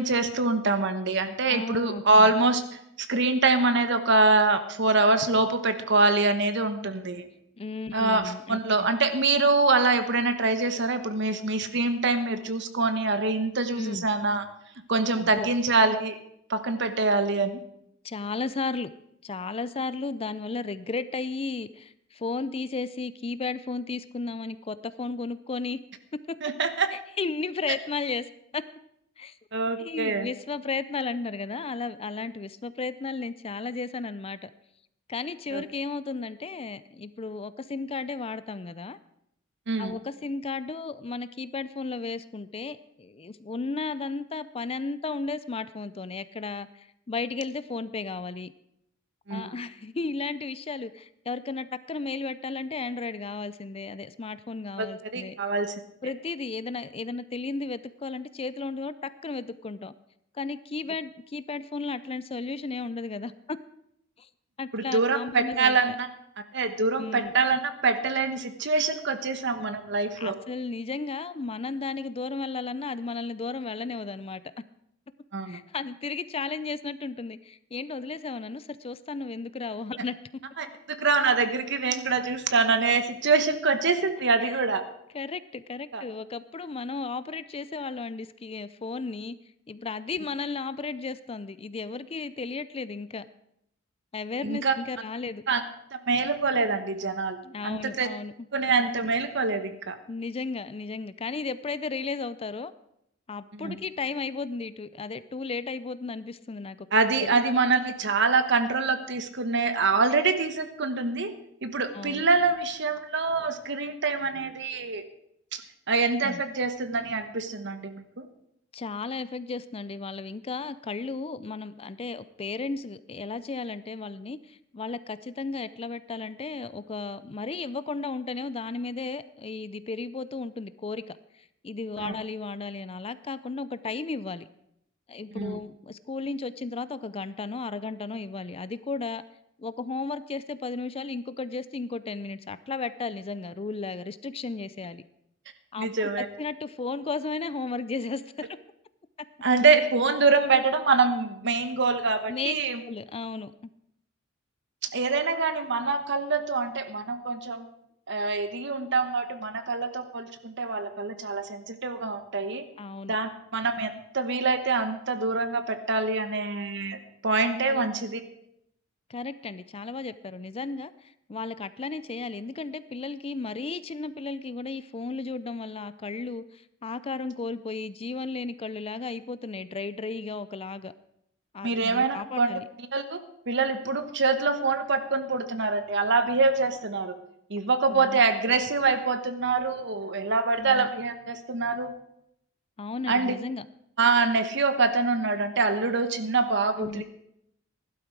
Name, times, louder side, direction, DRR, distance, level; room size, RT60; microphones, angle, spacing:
voice 1, 0.0-2.6 3.0-7.3 7.9-14.4 14.9-16.2 16.5-17.6 26.4-26.9 29.5-30.3 35.5-35.6 39.7-40.0 49.3-49.5 54.8-54.9 55.1-55.8 64.7-66.1 66.5-70.4 75.3-75.6 80.6-80.7 81.0-84.8 85.9-86.0 94.4-94.7 95.5-95.6 96.1-98.1 98.5-100.0 103.5-103.7 106.9-111.3 111.6-115.1 115.5-115.6 115.9-118.3 132.0-132.1 135.3-135.6 145.8-146.3 149.4-152.8 154.9-157.7 158.1-162.7 163.1-168.2 181.6-182.5 182.9-183.2 183.5-187.1 187.5-191.9 193.1-193.3 194.0-197.0, right 3 dB, 60° right, 10 dB, 1.2 m, -25 dB
voice 2, 1.5-2.3 7.6-8.9 13.8-14.1 15.2-15.5 18.0-18.9 19.2-25.8 26.1-26.4 26.9-28.6 29.2-29.3 29.8-34.5 35.1-39.0 39.8-48.5 49.3-55.3 56.0-59.9 60.3-63.6 64.2-64.3 64.6-65.8 67.0-67.3 70.2-74.4 75.5-80.2 84.4-84.6 85.1-89.4 89.7-93.2 94.1-95.4 97.4-98.3 100.1-102.7 103.3-106.9 107.2-107.3 111.9-112.3 116.2-116.4 118.7-131.0 131.3-134.5 135.1-139.2 139.6-145.0 145.7-148.6 152.3-153.5 162.8-163.2 167.7-167.8 169.1-180.9 181.5-182.6 187.9-188.2 190.6-190.9 192.8-193.7 196.8-197.0, left 4 dB, 30° left, 15 dB, 0.4 m, -34 dB
15.5 x 12.0 x 4.7 m, 0.75 s
head